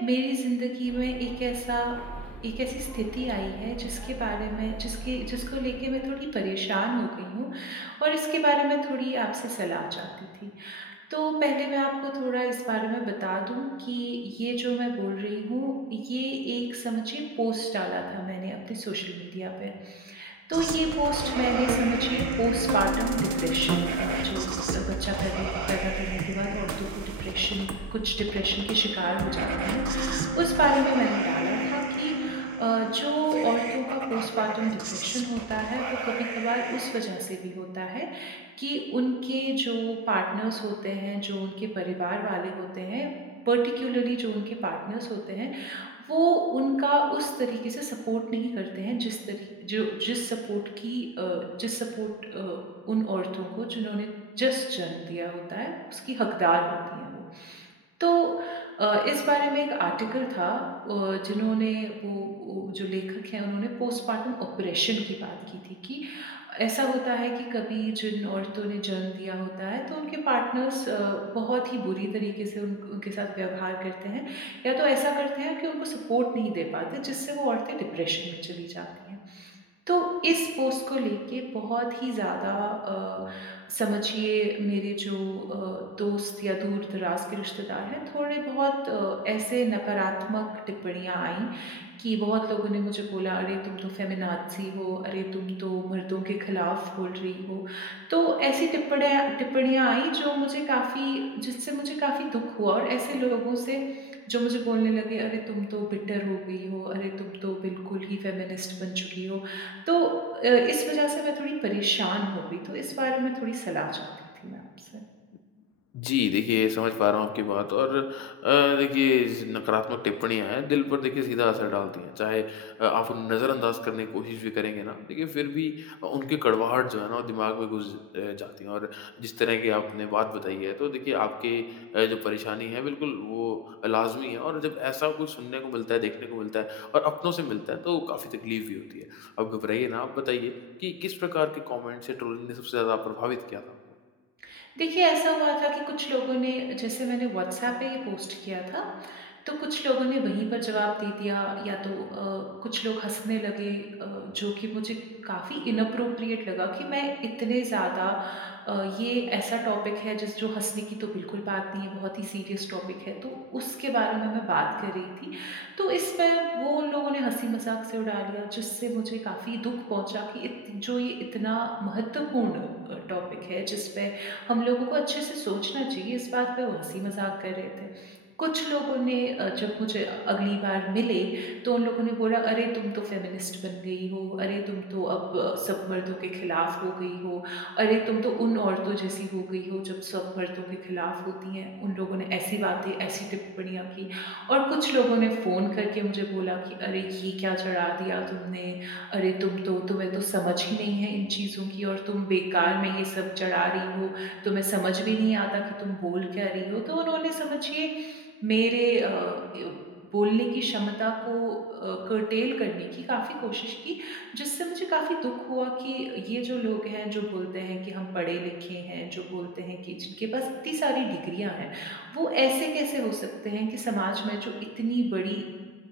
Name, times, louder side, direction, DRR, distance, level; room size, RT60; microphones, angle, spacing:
voice 1, 0.0-2.0 2.4-10.1 10.4-43.1 43.5-52.6 52.9-54.1 54.4-57.7 58.0-65.4 65.8-79.5 79.9-90.5 90.8-114.1 114.4-114.6 114.9-115.0 144.4-155.0 155.2-209.8 210.1-225.6, right 2 dB, 30° right, 2 dB, 1.2 m, -29 dB
sound 1, 0.8-6.0, right 2 dB, 5° left, 1.1 m, -40 dB
sound 2, 20.5-37.0, right 3 dB, 75° right, 0.6 m, -31 dB
voice 2, 115.9-140.5 140.8-143.6, left 9 dB, 65° left, 10 dB, 0.4 m, -28 dB
13.5 x 5.0 x 2.5 m, 1.5 s
cardioid pair, 90°, 30 cm